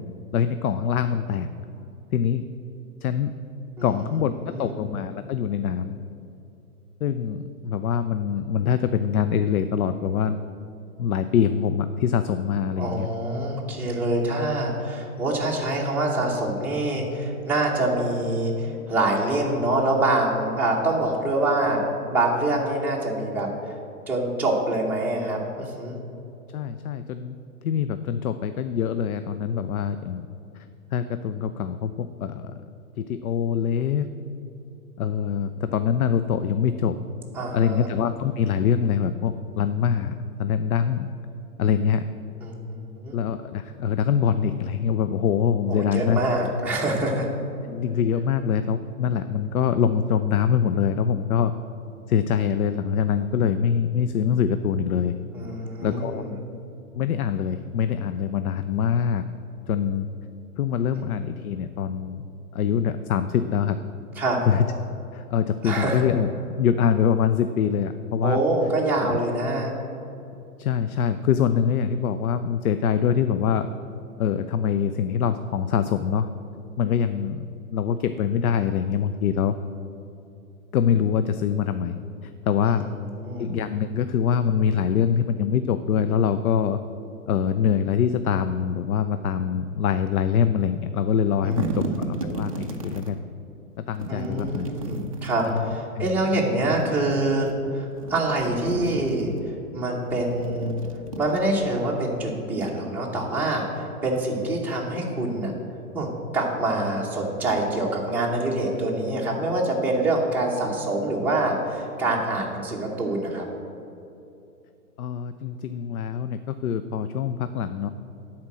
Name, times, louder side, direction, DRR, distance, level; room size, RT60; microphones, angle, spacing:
voice 1, 0.3-1.5 2.1-2.4 3.0-3.3 3.8-5.9 7.0-10.4 11.0-13.1 26.5-27.4 27.6-30.3 30.6-30.7 30.9-32.5 33.0-34.1 35.0-37.0 37.5-41.1 41.6-42.0 43.1-46.2 47.6-51.5 52.1-55.1 55.8-56.3 56.9-59.2 59.7-60.1 60.6-62.2 62.5-63.8 64.4-64.7 65.1-66.3 66.6-68.4 69.0-69.2 70.6-73.7 74.2-76.3 76.8-77.5 77.7-79.6 80.7-82.0 82.2-82.9 83.4-86.8 87.3-93.2 93.8-94.7 95.5-96.3 115.0-117.9, left 8 dB, 70° left, 11 dB, 0.5 m, -24 dB
voice 2, 12.8-21.8 22.1-23.5 24.1-26.0 37.3-37.9 42.4-43.2 45.7-47.3 55.3-56.3 60.9-61.0 64.2-64.4 65.6-66.0 68.2-69.7 82.6-82.7 83.2-83.5 91.4-92.0 94.1-99.3 99.7-100.8 101.2-105.5 105.9-113.5, right 2 dB, 5° right, -4 dB, 0.9 m, -25 dB
sound 1, 91.2-93.1 93.9-95.6 96.5-97.5 97.9-99.4 100.0-101.8, right 3 dB, 25° right, 0.3 m, -34 dB
10.0 x 4.4 x 7.3 m, 2.8 s
hypercardioid pair, 140°, 45 cm